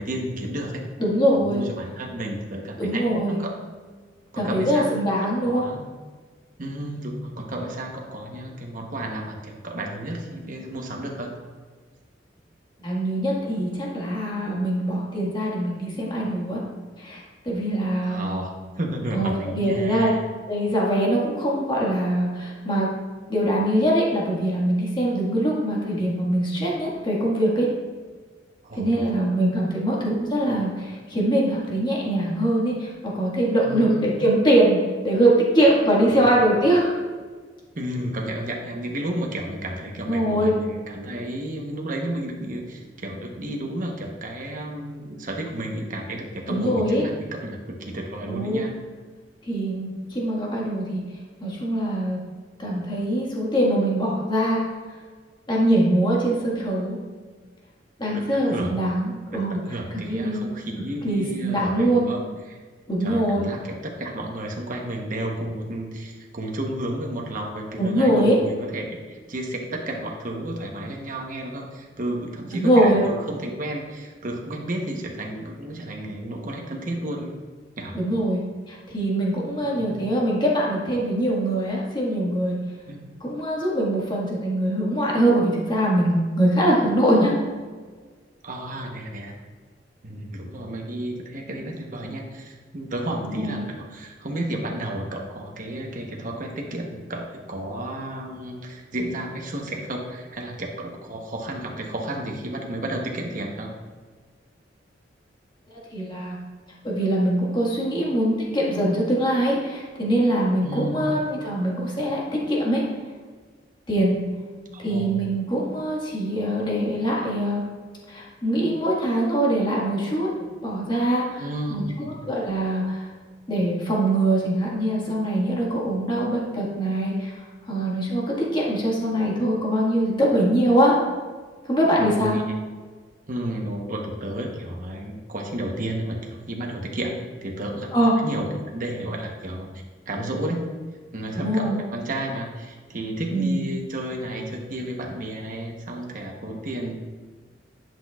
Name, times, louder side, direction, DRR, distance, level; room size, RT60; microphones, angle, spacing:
voice 1, 0.0-0.8 1.3-3.5 4.3-4.9 5.2-5.9 6.6-11.4 18.0-20.2 28.6-29.2 33.6-34.1 36.1-36.2 37.7-48.7 58.1-58.7 59.3-62.6 63.0-77.3 77.8-78.0 79.6-80.0 82.9-83.1 88.4-89.3 90.0-103.7 110.6-111.1 114.7-115.2 121.4-122.1 131.9-132.4 133.3-137.9 138.2-140.7 141.1-146.9, right 1 dB, 45° right, 0 dB, 1.0 m, -32 dB
voice 2, 1.0-1.6 2.8-3.4 4.4-5.6 12.8-16.6 17.0-18.2 19.1-20.1 20.5-22.9 23.3-27.7 28.8-36.9 40.1-40.5 46.5-47.0 48.3-48.6 49.4-51.0 51.4-52.2 52.6-54.6 55.5-57.0 58.0-59.6 59.9-60.5 61.0-62.1 62.9-63.5 67.8-68.4 72.5-73.0 77.9-78.4 78.7-82.6 83.2-87.3 93.2-93.7 105.9-106.4 106.8-112.9 113.9-114.2 114.8-117.6 118.1-120.3 120.6-121.4 121.7-123.1 123.5-127.4 127.7-130.9 131.6-132.4 137.9-138.2 141.4-141.8 143.3-143.6, right 1 dB, 25° left, -4 dB, 1.6 m, -23 dB
10.5 x 6.0 x 2.4 m, 1.5 s
head